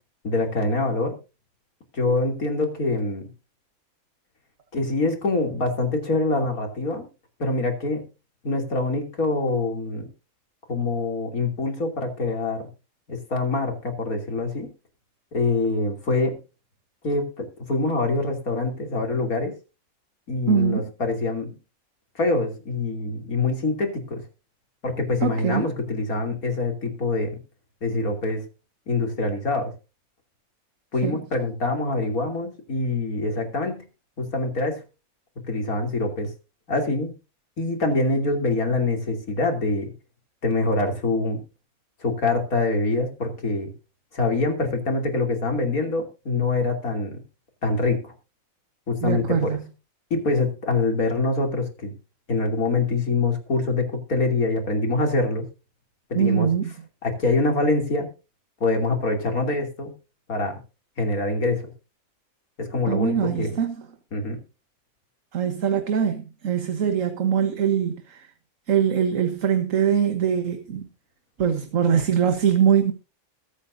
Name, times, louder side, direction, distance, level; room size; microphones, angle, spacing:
voice 1, 0.2-1.2 1.9-3.3 4.7-7.1 7.4-8.0 8.4-10.1 10.7-12.7 13.1-14.7 15.3-16.4 17.0-19.5 20.3-21.5 22.1-24.2 24.8-27.4 27.8-28.5 28.9-29.7 30.9-33.8 34.2-34.8 35.5-36.3 36.7-37.1 37.6-39.9 40.4-41.4 42.0-43.7 44.1-47.2 47.6-48.1 48.9-49.6 50.1-51.9 52.3-55.4 56.1-56.5 57.0-58.1 58.6-59.9 60.3-60.6 61.0-61.7 62.6-63.6 64.1-64.4, left 3 dB, 75° left, 3.4 m, -25 dB
voice 2, 20.5-20.9 25.2-25.7 31.0-31.2 49.0-49.6 56.1-56.7 62.9-63.9 65.3-68.3 68.7-70.9 71.4-72.9, right 8 dB, 65° right, 1.6 m, -22 dB
22.0 x 8.4 x 2.7 m
omnidirectional pair, 1.5 m